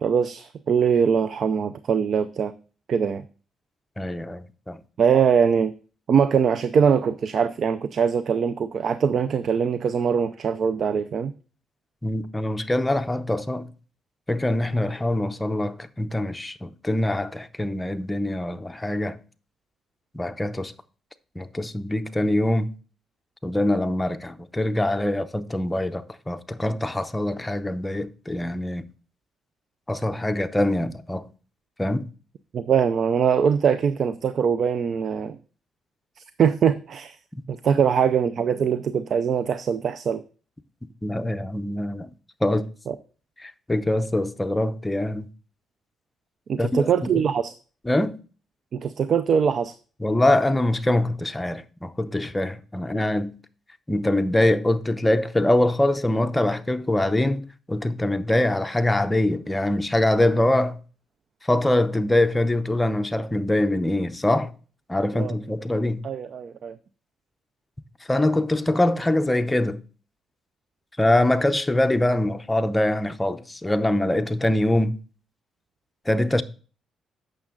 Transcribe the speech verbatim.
فبس قال لي الله يرحمها بقال الله وبتاع كده يعني. ايوه ايوه فاهم. فهي يعني هما كانوا عشان كده انا ما كنتش عارف يعني، ما كنتش عايز اكلمكم، حتى ابراهيم كان كلمني كذا مره ما كنتش عارف ارد عليه فاهم. مم. انا المشكله ان انا حتى اصلا فكره ان احنا بنحاول نوصل لك، انت مش قلت لنا هتحكي لنا ايه الدنيا ولا حاجه، بعد كده تسكت، نتصل بيك تاني يوم تقول لنا لما ارجع، وترجع الاقي قفلت موبايلك، فافتكرت حصل لك حاجه اتضايقت يعني، حصل حاجه تانية اه. فاهم. انا فاهم، انا قلت اكيد كانوا افتكروا باين. افتكروا حاجه من الحاجات اللي انتوا كنتوا عايزينها تحصل تحصل. لا يا عم خلاص، فكرة بس استغربت يعني. انتوا طب بس افتكرتوا ايه اللي حصل؟ ايه. انتوا افتكرتوا ايه اللي حصل؟ والله انا المشكله ما كنتش عارف، ما كنتش فاهم، انا قاعد انت متضايق، قلت تلاقيك في الاول خالص لما قلت بحكي لكم بعدين، قلت انت متضايق على حاجه عاديه يعني، مش حاجه عاديه اللي هو فتره اللي بتتضايق فيها دي وتقول انا مش عارف متضايق من ايه، صح؟ عارف انت اه. الفتره دي. ايوه ايوه ايوه. فانا كنت افتكرت حاجه زي كده، فما كانش في بالي بقى إن الحوار ده يعني خالص، غير لما لقيته تاني يوم ابتديت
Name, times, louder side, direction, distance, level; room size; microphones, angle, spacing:
voice 1, 0.0-2.5 2.9-3.2 5.0-5.7 6.1-11.3 32.5-35.4 36.4-37.2 37.5-40.2 42.9-43.0 46.5-47.5 48.7-49.7 65.1-65.3 66.0-66.7, right 7 dB, 55° right, 0.4 m, -22 dB
voice 2, 4.0-4.8 12.0-13.7 14.3-19.2 20.1-20.7 21.3-22.7 23.4-28.9 29.9-31.3 31.8-32.1 37.4-37.5 41.0-42.1 42.4-42.7 43.4-45.3 46.6-46.9 47.2-47.3 47.8-48.2 50.0-53.4 53.9-60.8 61.4-64.5 64.9-66.1 68.1-69.8 71.0-75.0 76.1-76.4, left 1 dB, 15° left, 0.7 m, -23 dB
8.8 x 6.4 x 3.7 m
cardioid pair, 90°, 0 cm